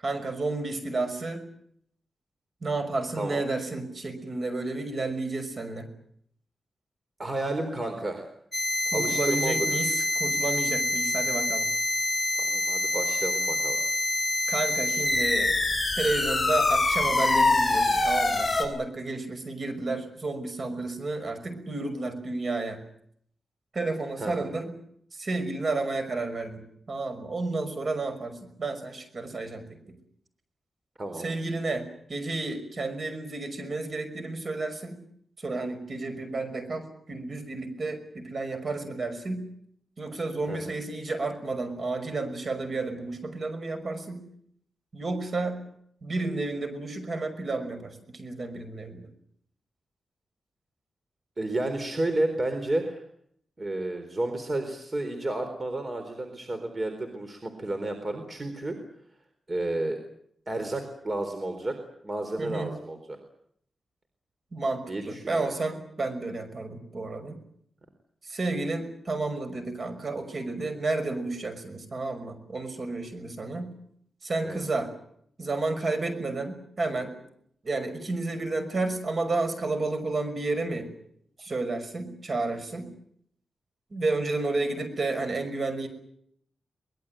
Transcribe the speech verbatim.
kanka zombi istilası ne yaparsın ne Tamam. edersin şeklinde böyle bir ilerleyeceğiz seninle. Hayalim kanka. Alıştırma Kurtulabilecek olur. miyiz, kurtulamayacak mıyız? Hadi bakalım. Tamam, hadi başlayalım bakalım. Kanka şimdi televizyonda akşam haberlerini izliyorsun, tamam mı? Son dakika gelişmesine girdiler. Zombi saldırısını artık duyurdular dünyaya. Telefona Hı hı. sarıldın. Sevgilini aramaya karar verdin. Tamam mı? Ondan sonra ne yaparsın? Ben sana şıkları sayacağım tek tek. Tamam. Sevgiline geceyi kendi evinize geçirmeniz gerektiğini mi söylersin? Sonra hani gece bir bende kal, gündüz birlikte bir plan yaparız mı dersin? Yoksa Hı zombi hı. sayısı iyice artmadan acilen dışarıda bir yerde buluşma planı mı yaparsın? Yoksa birinin evinde buluşup hemen plan mı yaparsın? İkinizden birinin evinde. E, Yani şöyle bence e, zombi sayısı iyice artmadan acilen dışarıda bir yerde buluşma planı yaparım. Çünkü e, erzak lazım olacak, Hı malzeme hı. lazım olacak diye Mantıklı. Ben düşünüyorum. olsam ben de öyle yapardım bu arada. Sevgilin tamamla dedi kanka, okey dedi. Nerede buluşacaksınız, tamam mı? Onu soruyor şimdi sana. Sen Evet. kıza zaman kaybetmeden hemen, yani ikinize birden ters ama daha az kalabalık olan bir yere mi söylersin, çağırırsın? Ve önceden oraya gidip de hani en güvenli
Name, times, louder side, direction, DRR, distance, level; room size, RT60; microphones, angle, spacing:
voice 1, 0.0-1.4 2.6-5.9 8.9-11.7 14.5-15.6 16.0-22.8 23.7-24.7 25.1-30.0 31.2-35.0 35.4-39.5 40.0-44.2 44.9-45.6 46.0-49.1 62.4-62.7 64.5-67.4 68.2-73.7 74.2-74.9 75.4-77.1 77.6-80.9 81.4-82.9 83.9-85.9, right 3 dB, 50° right, 9 dB, 5.8 m, -31 dB
voice 2, 7.2-8.3 8.9-9.7 12.4-13.8 24.2-24.5 31.0-31.3 40.5-40.6 51.4-53.0 53.6-58.8 59.5-60.0 60.5-61.8 62.0-63.2 64.9-65.5 74.4-74.6, right 2 dB, 30° right, 7 dB, 4.0 m, -31 dB
sound 1, 8.5-18.6, left 2 dB, 15° left, 6.0 m, -25 dB
24.0 x 20.5 x 9.1 m, 0.68 s
wide cardioid pair, 100°, 0 cm